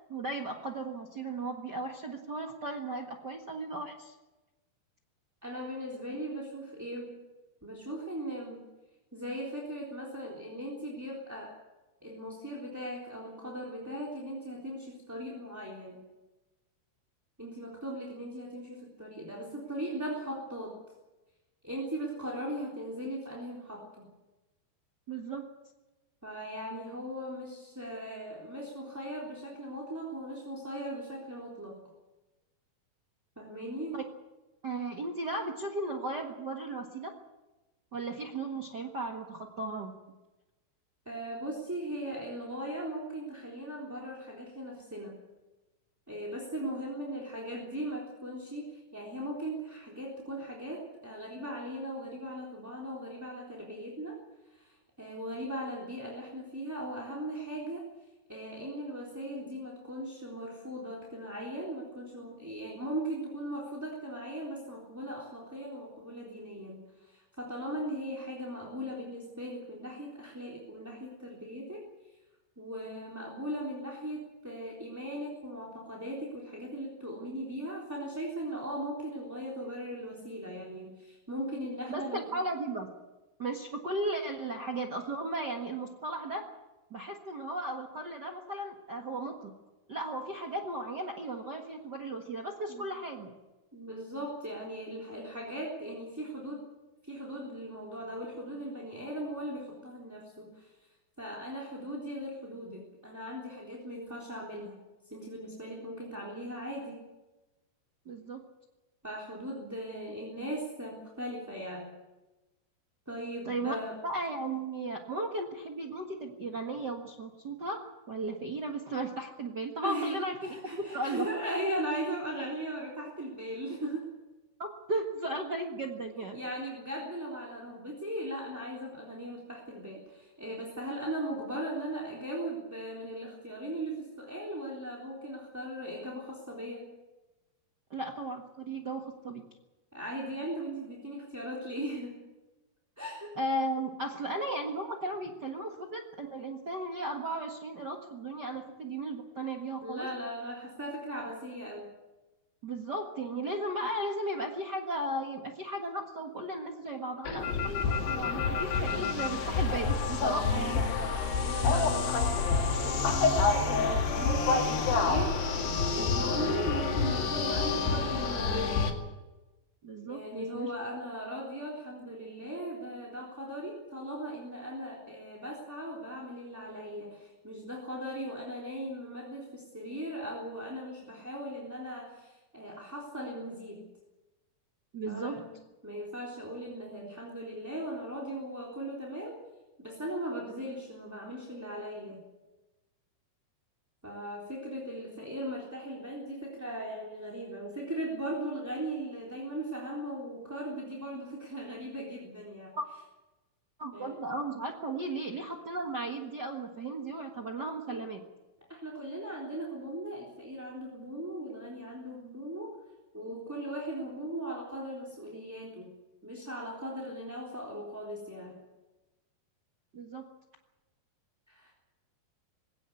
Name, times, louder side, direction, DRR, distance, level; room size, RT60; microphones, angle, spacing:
voice 1, 0.1-4.1 25.1-25.4 33.9-34.0 34.6-37.1 37.9-39.9 81.9-82.9 83.4-86.4 86.9-89.5 89.9-93.3 108.0-108.4 113.4-113.7 114.0-117.8 118.1-121.2 124.6-126.4 137.9-139.4 143.4-150.1 152.6-160.9 169.8-170.7 184.9-185.3 202.7-202.9 203.8-208.2 219.9-220.2, right 2 dB, 65° right, 1 dB, 1.0 m, -35 dB
voice 2, 5.4-7.1 7.6-8.6 9.1-11.5 12.0-16.0 17.4-20.8 21.6-24.1 26.2-31.8 33.4-33.9 41.0-45.2 46.1-54.2 54.5-57.8 58.3-71.8 72.6-82.2 92.7-92.9 93.7-96.6 97.0-100.7 101.2-104.8 105.0-107.0 109.0-111.9 113.0-113.9 119.8-120.1 120.4-124.0 126.3-136.9 139.9-142.2 143.0-143.3 149.8-151.9 161.4-165.3 165.9-168.9 170.1-183.8 185.1-185.5 185.8-189.4 189.8-192.2 194.0-202.7 203.9-204.1 208.7-212.7 213.1-215.9 216.2-218.6 221.5-221.7, right 1 dB, 5° right, -3 dB, 3.1 m, -38 dB
sound 1, 157.2-168.9, left 4 dB, 75° left, 4.4 m, -28 dB
20.5 x 17.0 x 8.5 m, 1.1 s
omnidirectional pair, 4.8 m